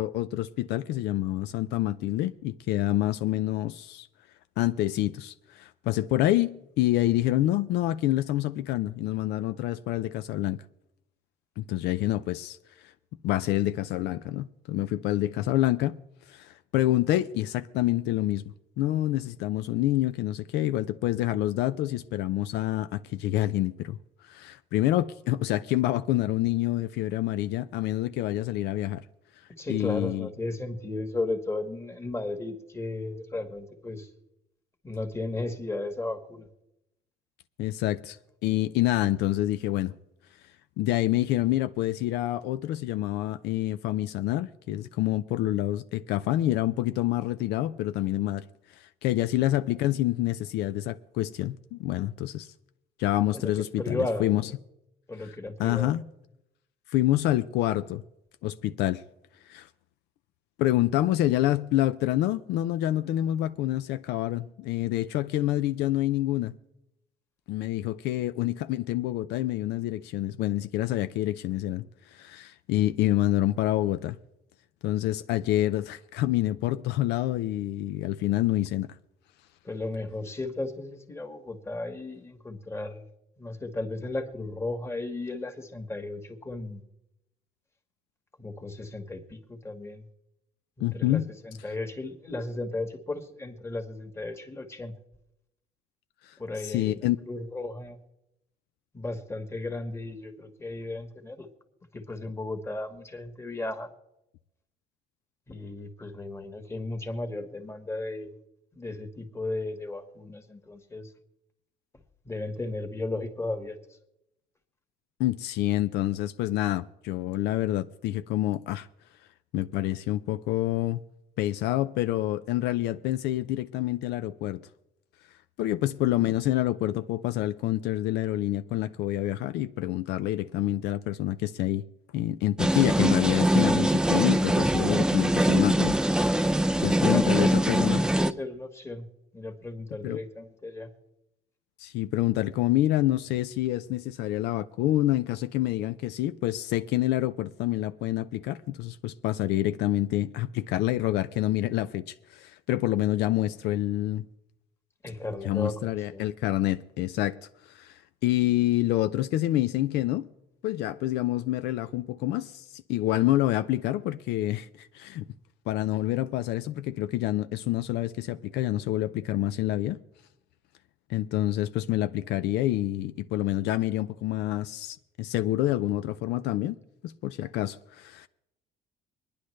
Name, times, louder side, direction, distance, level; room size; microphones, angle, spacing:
voice 1, 0.0-4.1 4.6-10.6 11.6-12.6 13.2-16.0 16.3-18.4 18.8-24.0 24.3-29.0 29.7-30.3 37.6-38.2 38.4-39.9 40.8-48.4 48.8-52.5 53.0-54.4 55.6-56.0 56.9-58.0 58.4-59.0 59.5-59.7 60.6-66.5 67.5-71.8 72.1-74.2 74.8-78.9 90.8-91.3 96.3-96.4 96.6-97.2 115.2-118.9 119.5-121.0 121.4-124.6 125.6-131.8 132.1-138.0 140.0-140.2 141.8-154.2 155.4-157.4 157.7-157.9 158.2-160.2 160.6-165.3 165.7-170.0 171.1-176.8 177.0-178.3, left 14 dB, 80° left, 0.5 m, -27 dB
voice 2, 29.6-34.1 34.8-36.5 53.3-54.3 55.1-55.9 79.6-83.0 83.4-86.8 88.4-90.1 90.8-94.9 96.4-98.0 98.9-101.5 101.9-103.9 105.5-108.3 108.7-111.1 112.2-113.8 137.1-139.1 139.3-140.9 155.0-156.2, left 2 dB, 15° left, 1.5 m, -35 dB
sound 1, 132.6-138.3, right 1 dB, 5° right, 0.3 m, -23 dB
24.0 x 10.0 x 3.2 m
cardioid pair, 110°, 17 cm